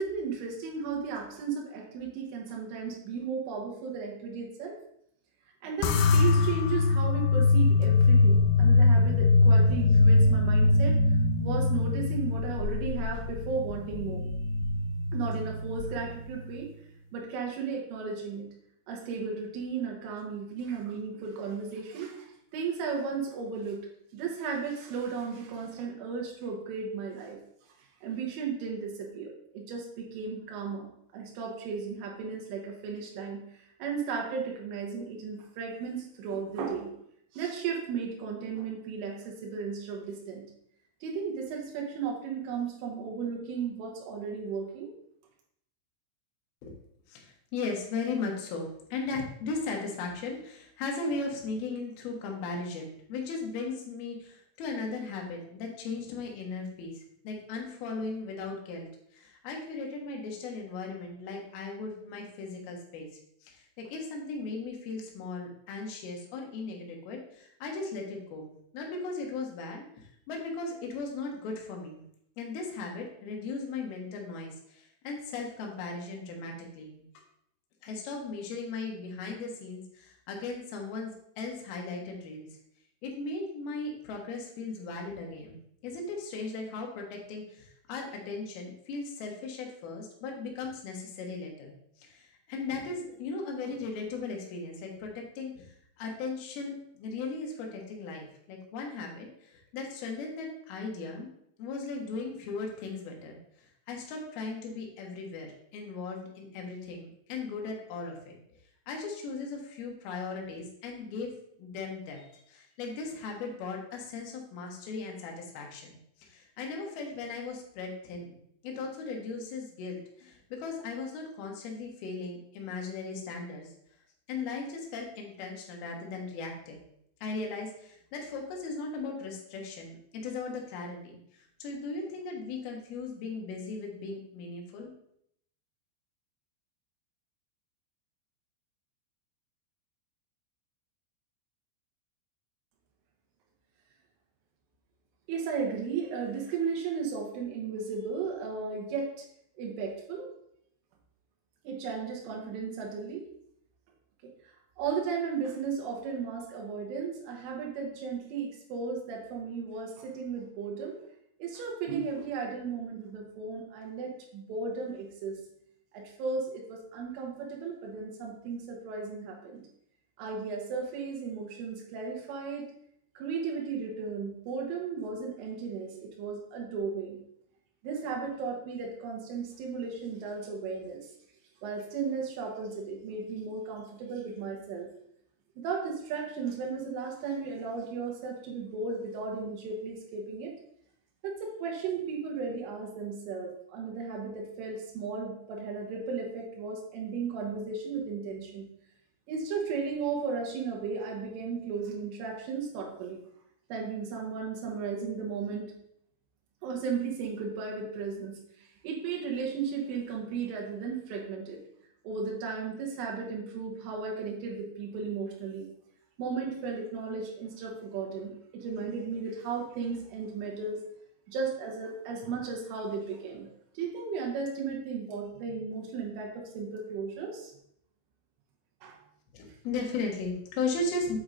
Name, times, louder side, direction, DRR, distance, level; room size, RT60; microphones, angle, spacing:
voice 1, 0.0-4.8 5.6-11.0 11.4-14.3 15.1-16.7 17.1-18.5 18.9-23.8 24.1-27.4 28.0-30.9 31.1-36.9 37.3-40.5 41.0-44.9 145.3-149.3 149.6-150.3 151.7-153.3 154.8-161.0 161.4-165.4 165.9-169.6 170.2-172.6 173.2-177.2 177.8-181.1 181.6-184.9 185.6-190.5 191.2-198.7 199.3-203.2 203.7-205.7 206.6-211.6 212.1-215.7 216.2-220.8 221.3-223.5 223.8-227.5 228.8-229.0, right 5 dB, 85° right, -1 dB, 3.6 m, -35 dB
sound 1, 5.8-16.4, left 3 dB, 85° left, 2.5 m, -23 dB
voice 2, 47.1-63.1 63.4-72.0 72.4-77.0 77.8-82.5 83.0-85.6 85.8-101.3 101.6-108.4 108.9-111.3 111.6-118.4 118.6-123.7 124.3-126.8 127.2-134.9 229.3-231.2, left 3 dB, 65° left, 0 dB, 2.6 m, -37 dB
7.9 x 4.8 x 3.8 m, 0.71 s
omnidirectional pair, 5.7 m